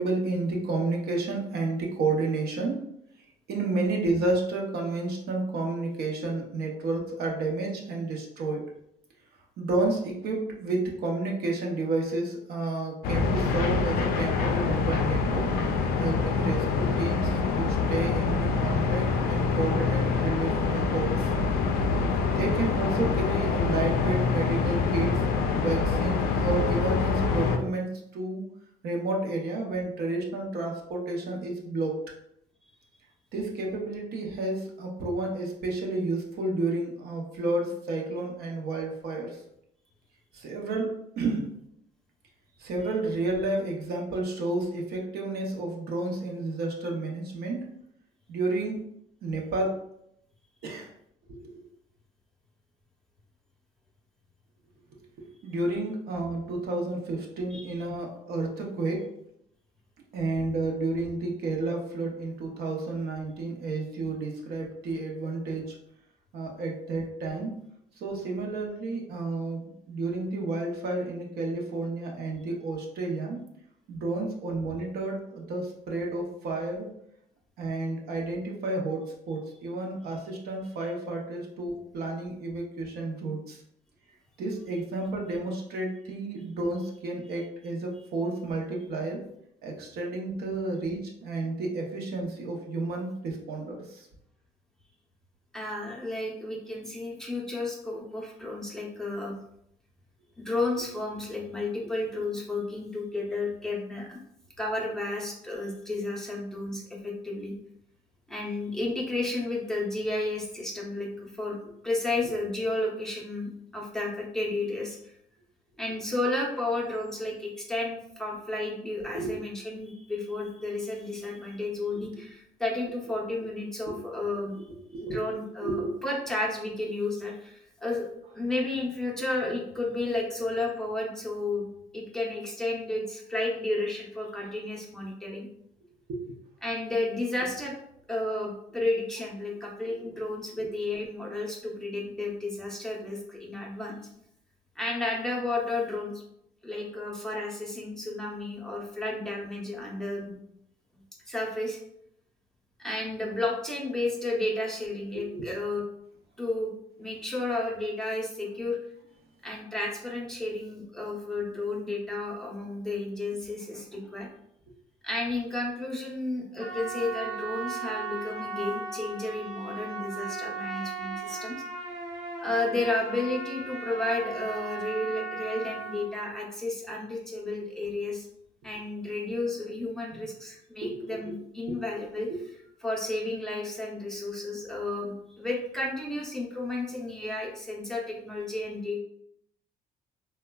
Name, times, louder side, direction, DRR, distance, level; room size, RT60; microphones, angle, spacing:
voice 1, 0.0-2.8 3.5-8.6 9.6-15.5 16.0-21.3 22.4-25.2 25.6-28.4 28.8-32.0 33.3-39.4 40.3-41.4 42.6-47.6 48.3-48.8 49.2-49.8 50.6-50.9 51.3-51.5 55.2-59.1 60.1-65.8 66.3-67.6 68.0-73.4 73.9-76.9 77.6-83.6 84.4-89.2 89.6-94.1 119.1-119.3 123.9-124.0 124.9-125.2 125.6-125.9 136.1-136.4 155.1-155.5 171.3-171.4 180.8-181.3 181.7-181.8 182.3-182.4, right 2 dB, 70° right, 0 dB, 0.6 m, -31 dB
sound 1, 13.0-27.6, left 4 dB, 65° left, 0.4 m, -26 dB
voice 2, 95.5-99.3 100.4-104.2 104.6-107.5 108.3-111.6 111.8-115.1 115.8-124.6 125.0-128.1 128.3-131.7 131.9-135.5 136.6-137.7 138.1-144.0 144.8-146.1 146.6-150.4 151.3-151.8 152.8-155.8 156.4-156.7 157.0-158.8 159.4-164.3 165.0-171.6 172.4-178.3 178.6-182.3 182.8-189.0, left 2 dB, 5° left, -3 dB, 0.6 m, -32 dB
Trumpet, 166.6-176.1, right 4 dB, 45° right, 1.0 m, -36 dB
3.0 x 2.2 x 2.2 m, 0.75 s
cardioid pair, 110°, 17 cm